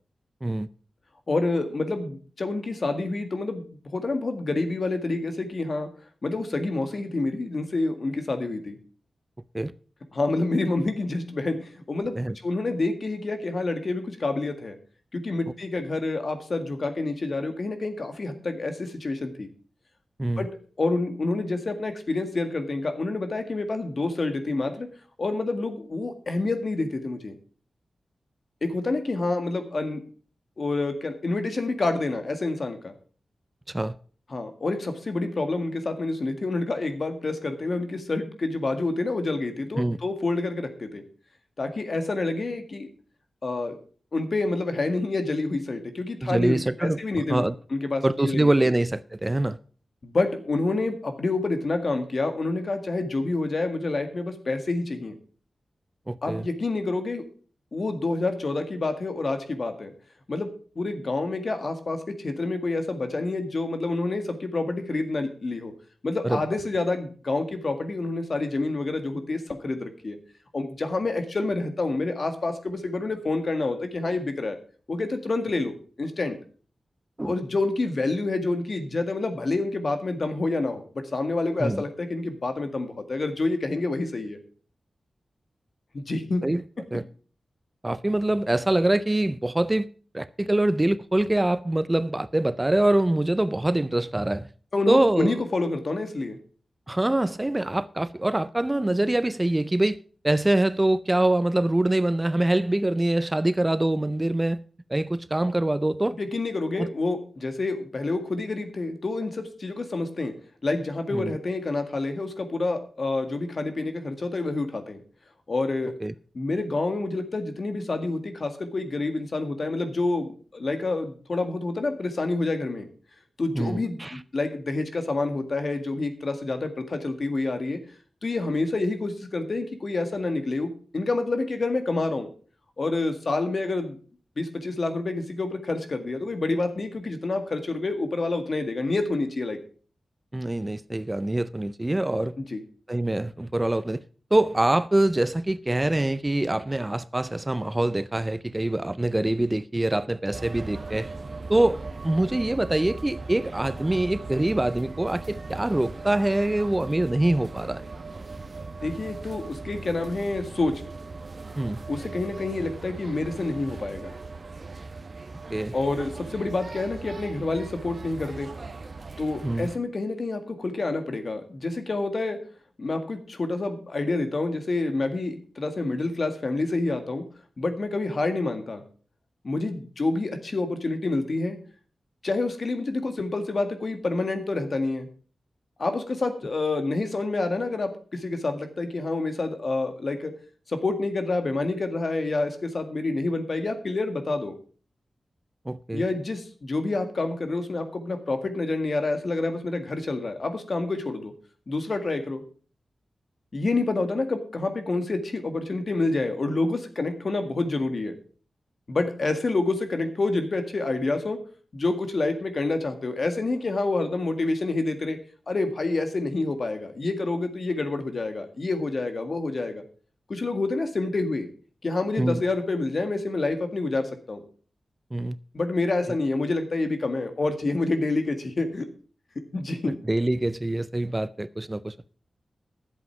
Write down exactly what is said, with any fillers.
हुँ। और मतलब जब उनकी शादी हुई तो मतलब होता है ना बहुत गरीबी वाले तरीके से कि हाँ, मतलब वो सगी मौसी ही थी मेरी जिनसे उनकी शादी हुई थी। ओके। हाँ, मतलब मेरी मम्मी की जस्ट बहन वो मतलब बहन। कुछ उन्होंने देख के ही किया कि हाँ, लड़के में कुछ काबिलियत है। क्योंकि ओ मिट्टी का घर, आप सर झुका के नीचे जा रहे हो, कहीं न कहीं काफ़ी हद तक ऐसी सिचुएशन थी। हुँ। बट और उन उन्होंने जैसे अपना एक्सपीरियंस शेयर करते हैं, का उन्होंने बताया कि मेरे पास दो शर्ट थी मात्र और मतलब लोग वो अहमियत नहीं देते थे मुझे। एक होता है ना कि हाँ, मतलब अन और क्या इन्विटेशन भी काट देना ऐसे इंसान का। अच्छा। हाँ, और एक सबसे बड़ी प्रॉब्लम उनके साथ मैंने सुनी थी, उन्होंने कहा एक बार प्रेस करते हुए उनकी शर्ट के जो बाजू होते हैं ना, वो जल गई थी, तो हुँ। दो फ़ोल्ड करके रखते थे, ताकि ऐसा ना लगे कि अ, उन पे मतलब है नहीं या जली हुई शर्ट है, क्योंकि था जली नहीं, हुई शटर पैसे भी नहीं थे हाँ, उनके पास और उतने दूसरी वो लेने के। ले नहीं सकते थे, है ना? बट उन्होंने अपने ऊपर इतना काम किया, उन्होंने कहा चाहे जो भी हो जाए, मुझे लाइफ में बस पैसे ही चाहिए। ओके। आप यकीन नहीं करोगे, वो दो हज़ार चौदह की बात है और आज की बात है। मतलब पूरे गाँव में क्या, आस-पास के क्षेत्र में कोई ऐसा बचा नहीं है जो मतलब उन्होंने सबकी प्रॉपर्टी खरीद ना ली हो। मतलब अरे आधे से ज़्यादा गाँव की प्रॉपर्टी उन्होंने सारी ज़मीन वगैरह जो होती है सब खरीद रखी है। और जहाँ मैं एक्चुअल में रहता हूँ, मेरे आस-पास के बस एक बार उन्हें फ़ोन करना होता है कि हाँ, ये बिक रहा है। वो कहते हैं तुरंत ले लो, इंस्टेंट। और जो उनकी वैल्यू है, जो उनकी इज़्ज़त है, मतलब भले ही उनकी बात में दम हो या ना हो, बट सामने वाले को ऐसा हुँ। लगता है कि इनकी बात में दम बहुत है। अगर जो ये कहेंगे वही सही है। जी। सही बात है। काफ़ी मतलब ऐसा लग रहा है कि बहुत ही प्रैक्टिकल और दिल खोल के आप मतलब बातें बता रहे हैं और मुझे तो बहुत इंटरेस्ट आ रहा है। मैं उन्हों उन्हीं को तो फ़ॉलो करता हूँ ना इसलिए। हाँ, सही में आप काफ़ी और आपका ना नज़रिया भी सही है कि भई पैसे हैं तो क्या हुआ मतलब रूड नहीं बनना है, हमें हेल्प भी करनी है, शादी करा दो, मंदिर में कहीं कुछ काम करवा दो तो आप यकीन नहीं करोगे, मत वो जैसे पहले वो खुद ही गरीब थे, तो इन सब चीज़ों को समझते हैं। लाइक जहाँ पे वो हुँ, रहते हैं, एक अनाथालय है, उसका पूरा अ, जो भी खाने-पीने का खर्चा होता है, वही उठाते हैं। और ओके। मेरे गाँव में मुझे लगता है जितनी भी शादी होती है, खासकर कोई गरीब इंसान होता है, मतलब जो लाइक अ, थोड़ा बहुत होता है ना, परेशानी हो जाए घर में, तो जो भी हुँ, लाइक दहेज का सामान होता है, जो भी एक तरह से ज़्यादा प्रथा चलती हुई आ रही है, तो ये हमेशा यही कोशिश करते हैं कि कोई ऐसा ना निकले। वो इनका मतलब है कि अगर मैं कमा रहा हूँ और साल में अगर बीस पच्चीस लाख रुपए किसी के ऊपर खर्च कर दिया, तो कोई बड़ी बात नहीं है, क्योंकि जितना आप खर्च करोगे ऊपर वाला उतना ही देगा। नियत होनी चाहिए लाइक। नहीं, नहीं सही कहा नियत होनी चाहिए और जी। सही में ऊपर वाला उतना दे तो आप जैसा कि कह रहे हैं कि आपने आस-पास ऐसा माहौल देखा है कि कई बार आपने गरीबी देखी है और आपने पैसे भी देखे हैं। तो मुझे ये बताइए कि एक आदमी, एक गरीब आदमी को आखिर क्या रोकता है वो अमीर नहीं हो पा रहा है? देखिए, एक तो उसके क्या नाम है, सोच। हुँ, उसे कहीं न कहीं ये लगता है कि मेरे से नहीं हो पाएगा। ओके। और सबसे बड़ी बात क्या है ना, कि अपने घरवाले सपोर्ट नहीं करते। तो हुँ, ऐसे में कहीं न कहीं आपको खुल के आना पड़ेगा। जैसे क्या होता है, मैं आपको एक छोटा-सा आइडिया देता हूँ। जैसे मैं भी एक तरह से मिडल क्लास फैमिली से ही आता हूँ, बट मैं कभी हार नहीं मानता। मुझे जो भी अच्छी अपॉर्च्युनिटी मिलती है, चाहे उसके लिए मुझे, देखो सिंपल सी बात है, कोई परमानेंट तो रहता नहीं है। आप उसके साथ अ, नहीं समझ में आ रहा है ना, अगर आप किसी के साथ लगता है कि हाँ, वो मेरे साथ अ, लाइक सपोर्ट नहीं कर रहा है, बेईमानी कर रहा है, या इसके साथ मेरी नहीं बन पाएगी, आप क्लियर बता दो। ओके। या जिस जो भी आप काम कर रहे हो उसमें आपको अपना प्रॉफिट नज़र नहीं आ रहा है, ऐसा लग रहा है बस मेरा घर चल रहा है, आप उस काम को ही छोड़ दो, दूसरा ट्राई करो। ये नहीं पता होता ना कब कहाँ पे कौन सी अच्छी अपॉर्च्युनिटी मिल जाए, और लोगों से कनेक्ट होना बहुत ज़रूरी है। बट ऐसे लोगों से कनेक्ट हो जिन पे अच्छे आइडियाज़ हो, जो कुछ लाइफ में करना चाहते हो। ऐसे नहीं कि हाँ, वो हरदम मोटिवेशन ही देते रहे, अरे भाई ऐसे नहीं हो पाएगा, ये करोगे तो ये गड़बड़ हो जाएगा, ये हो जाएगा, वो हो जाएगा। कुछ लोग होते हैं ना सिमटे हुए, कि हाँ, मुझे हुँ, दस हज़ार रुपए मिल जाए, मैं इसी में लाइफ अपनी गुजार सकता हूँ। हुँ। बट मेरा ऐसा नहीं है, मुझे लगता है ये भी कम है, और चाहिए मुझे, डेली के चाहिए। जी। डेली के चाहिए, सही बात है कुछ ना कुछ।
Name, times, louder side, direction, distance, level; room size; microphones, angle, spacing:
voice 1, 1.3-5.9 6.2-8.8 10.1-12.1 12.4-14.8 15.1-19.5 20.2-20.5 20.8-24.9 25.2-27.3 28.6-30.0 30.6-32.9 34.3-41.0 41.6-42.9 43.4-43.8 44.1-47.4 47.7-48.5 50.0-55.2 56.2-57.2 57.7-59.9 60.3-60.5 60.7-65.7 66.0-70.2 70.5-74.6 74.9-76.4 77.2-80.8 81.1-84.4 85.9-86.4 94.7-96.4 106.2-110.3 110.6-115.0 115.5-116.0 116.3-122.9 123.4-127.8 128.2-132.3 132.8-134.0 134.4-139.6 142.4-142.6 158.8-160.8 161.9-164.1 165.7-168.5 169.2-172.4 172.8-177.2 177.6-178.8 179.4-181.6 182.2-185.1 185.8-190.3 190.7-194.6 195.9-201.3 201.7-202.4 203.5-208.1 208.9-211.4 211.7-215.2 215.5-219.8 220.3-221.5 221.8-224.4 225.5-228.9 229.5-229.9, left 2 dB, 50° left, 1.8 m, -28 dB
voice 2, 46.2-47.0 47.3-47.6 48.0-49.6 56.1-56.5 66.2-66.4 77.2-77.4 81.6-81.8 86.4-86.6 86.9-87.0 87.8-89.9 90.1-94.5 94.9-95.4 96.9-100.0 100.2-104.6 104.9-106.2 106.8-106.9 111.1-111.4 116.0-116.1 123.5-124.2 140.3-142.3 142.9-144.0 144.3-151.1 151.5-157.8 161.6-161.8 165.5-165.7 169.4-169.7 195.7-196.0 222.2-222.4 225.1-225.4 229.9-231.9, right 1 dB, 20° right, 0.4 m, -24 dB
sound 1, 150.3-169.8, right 3 dB, 50° right, 0.9 m, -39 dB
11.0 x 7.8 x 5.9 m
wide cardioid pair, 95°, 0 cm